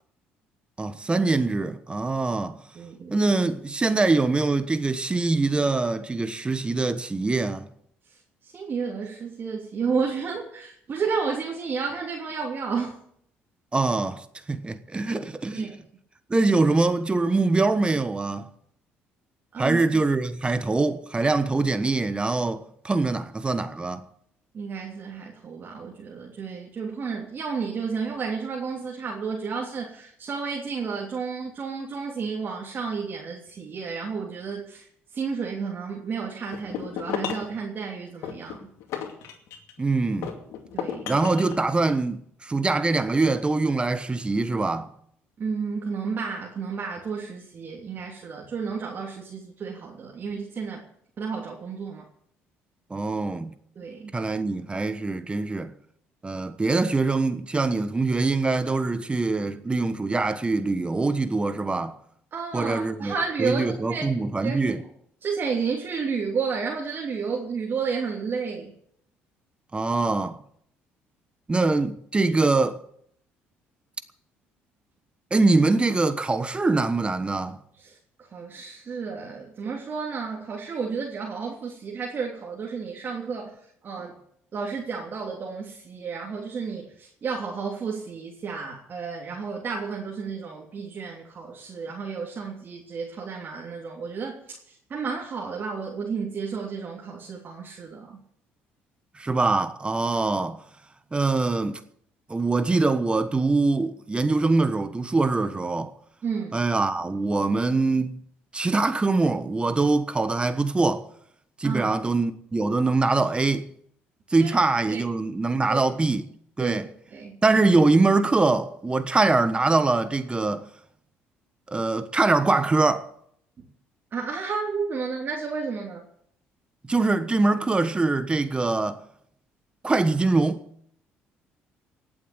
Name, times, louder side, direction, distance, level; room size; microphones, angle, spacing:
voice 1, 0.8-2.6 3.1-7.7 13.7-15.7 16.3-18.5 19.6-24.0 39.8-40.4 41.1-44.9 52.9-53.5 54.1-55.7 56.2-62.0 62.5-63.1 63.4-64.8 69.7-70.4 71.5-72.8 75.3-77.6 99.2-100.6 101.1-101.8 102.3-105.9 106.5-108.2 108.5-111.1 111.6-113.7 114.3-116.3 116.6-116.9 117.4-120.7 121.7-123.1 126.8-129.0 129.8-130.7, right 3 dB, 20° right, 1.3 m, -23 dB
voice 2, 2.7-3.2 8.1-13.0 15.5-15.7 19.5-20.0 24.5-38.7 40.7-41.2 45.4-50.9 51.2-52.1 53.7-54.1 62.3-64.1 64.4-64.8 65.2-68.7 77.8-83.5 83.8-84.2 84.5-98.2 106.2-106.6 111.6-111.9 114.4-115.0 115.7-115.8 116.6-116.8 117.1-117.6 123.6-123.7 124.1-126.1, right 5 dB, 45° right, 3.1 m, -32 dB
Glass Bottle Rolling on Wood, 36.5-37.6 38.2-39.8 40.2-41.6, left 9 dB, 75° left, 2.5 m, -33 dB
18.0 x 7.9 x 8.2 m
supercardioid pair, 75°, 5 cm